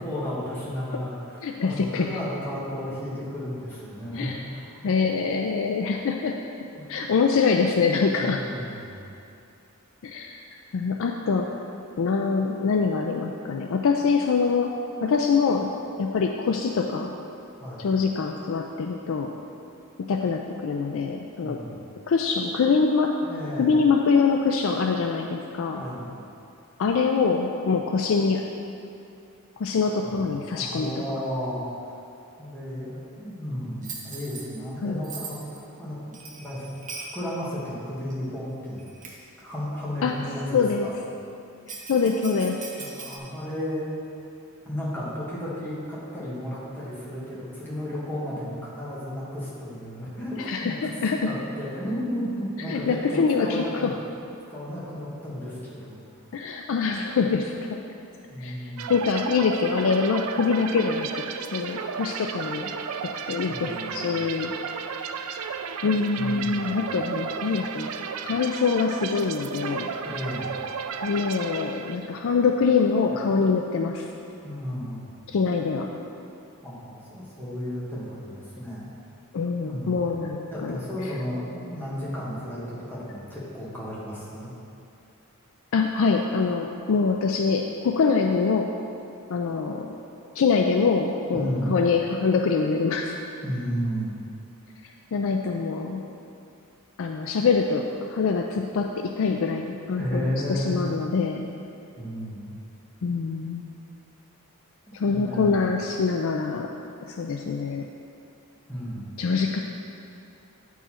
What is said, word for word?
コーラを出しながら、まあ、そこからカードを引いてくるんですよね。えー、面白いですね、なんか。あの、あと、な、何がありますかね。私、その、私も、やっぱり腰とか、はい。長時間座ってると、痛くなってくるので、その、うん。クッション、首にま、首にええ、巻く用のクッションあるじゃないですか。はい。あれを、もう腰に、腰のところに差し込むとか。ああ、で、うん、いいですね。あれのさ、あの、なんですか、膨らませて首にポンっては、はめるやあ、そうつですか。です。そうです、そうです。ああれ、なんか時々買ったりもらったりするけど、次の旅行までに必ずなくすという癖があって、なんかなくすには結構使わなく、使わなくなったんですけど、あ、そうですか。うん、なんかいいですよ。あれ、まあ、首だけじゃなくて、そう腰とかに置くといいですし、うーん、あとね、何ですかね、乾燥がすごいので、ええ、もう、なんかハンドクリームを顔に塗ってます。うん。機内では。ああ、そう、そういう手もあるんですね。うん、うん。もうなんやっぱりそか、ろそろ何時間のフライトとかでも結構変わります。あ、はい、あの、もう私、国内でも、あの、機内でも、うもう顔にん。ハンドクリーム塗ります。うん。じゃないともう、あの、喋ると肌が突っ張って痛いぐらい乾へ燥してしまうのえ。で、うん。うん、そのこね。なしながら、そうですね、うん。長時間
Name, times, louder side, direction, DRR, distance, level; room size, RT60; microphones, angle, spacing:
voice 1, 0.0-4.9 6.7-7.0 8.2-9.0 17.6-17.9 21.4-21.8 23.2-23.7 25.7-26.2 30.0-30.2 30.5-31.7 32.4-35.4 35.8-36.6 37.0-38.9 39.4-40.9 42.8-43.9 44.6-53.9 54.5-56.0 58.3-58.9 63.5-64.1 66.2-66.8 70.1-70.5 73.1-73.2 74.4-75.1 76.6-78.9 79.6-80.0 80.5-84.5 91.3-91.7 93.4-94.1 99.9-100.8 102.0-102.6 105.1-105.5 108.7-109.2, equal, 10° left, -9 dB, 1.7 m, -33 dB
voice 2, 1.4-2.2 4.1-4.4 4.8-6.4 6.9-8.4 10.0-10.4 10.7-11.5 12.0-14.7 15.0-15.7 16.0-17.1 17.8-19.3 20.1-21.6 22.1-23.1 23.6-25.8 26.8-28.4 29.6-30.9 34.8-35.0 40.0-40.1 40.5-40.9 41.9-42.6 50.4-51.3 52.7-54.0 56.3-57.8 58.4-58.6 58.9-61.1 61.5-62.7 63.3-64.5 65.8-67.9 68.2-69.9 71.0-74.1 75.3-75.9 79.3-80.8 85.7-88.7 89.3-89.9 90.4-93.1 95.1-96.0 97.0-101.5 103.0-103.7 104.9-106.7 107.1-107.9 109.2-109.6, left 5 dB, 60° left, 3 dB, 0.4 m, -24 dB
Bell, 33.8-34.5 35.0-35.6 36.1-37.2 38.1-38.2 38.8-39.3 41.7-43.2, right 4 dB, 35° right, 0.9 m, -40 dB
sound 1, 58.8-72.3, right 6 dB, 80° right, 0.4 m, -34 dB
9.1 x 4.7 x 4.3 m, 2.6 s
head